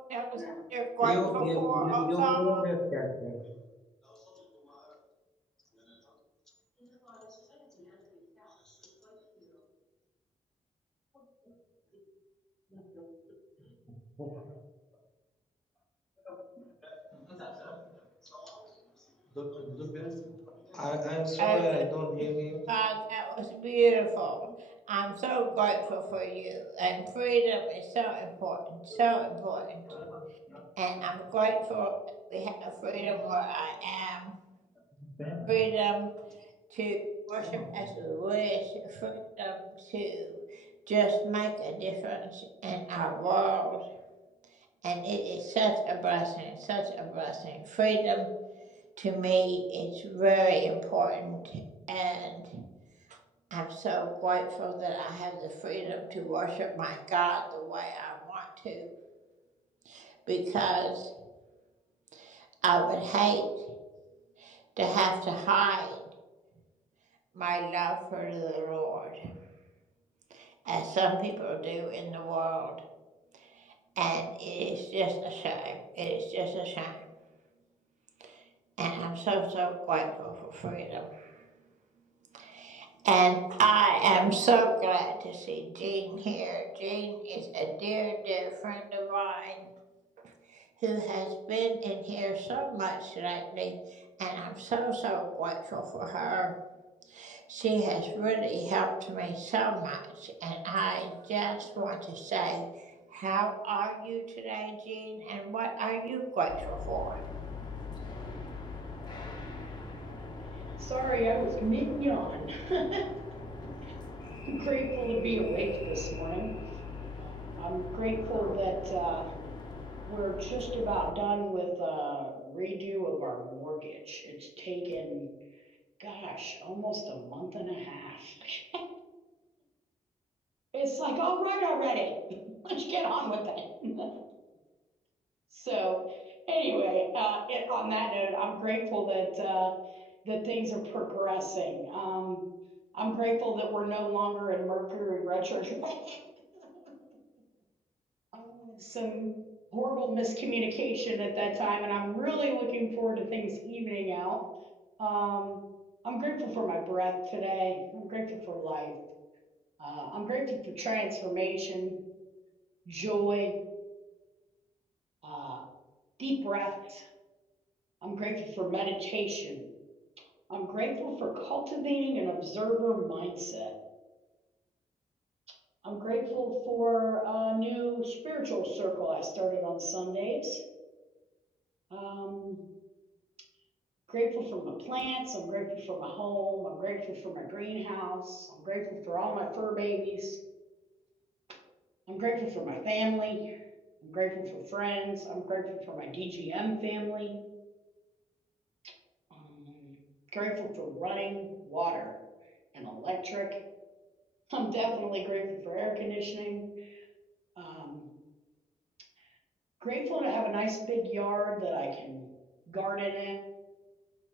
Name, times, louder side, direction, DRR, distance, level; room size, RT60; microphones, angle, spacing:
voice 1, 0.1-0.4 0.7-2.6 21.4-21.6 22.7-29.8 30.8-31.9 32.3-34.3 35.5-36.1 36.7-37.0 37.3-39.1 39.4-43.9 44.8-48.3 49.0-52.6 53.5-58.9 59.9-61.1 62.1-63.7 64.4-66.0 67.4-69.3 70.3-72.8 73.6-77.0 78.2-78.4 78.8-81.3 82.3-89.7 90.5-96.5 97.1-102.6 103.1-107.2, right 4 dB, 80° right, 4 dB, 0.5 m, -31 dB
voice 2, 1.0-3.5 4.0-4.9 5.8-6.0 6.8-8.1 8.4-8.5 12.7-12.8 14.2-14.3 16.2-16.4 16.8-17.9 18.2-18.7 19.3-20.3 20.6-22.6 28.9-29.1 29.9-30.2 30.5-30.6 35.2-35.6 37.4-37.9, left 1 dB, 5° left, -3 dB, 1.0 m, -35 dB
sound 1, 106.5-121.1, left 3 dB, 35° left, 0.8 m, -41 dB
voice 3, 110.5-113.1 113.8-113.9 114.3-116.5 117.2-119.3 120.1-125.3 126.0-128.8 130.7-132.1 132.6-134.1 135.5-142.4 142.9-146.2 146.5-146.8 148.3-149.3 149.7-154.4 155.0-155.6 156.0-158.9 159.8-161.9 162.9-163.5 165.2-165.6 166.2-167.1 168.0-169.7 170.5-173.7 175.8-180.6 181.9-182.6 184.1-190.4 192.1-193.7 194.0-197.4 199.3-200.0 200.3-202.1 202.7-203.6 204.5-207.0 207.6-208.0 209.8-212.3 212.7-213.3, right 2 dB, 55° right, 0 dB, 1.1 m, -33 dB
5.9 x 3.0 x 2.9 m, 1.2 s
wide cardioid pair, 150°, 13 cm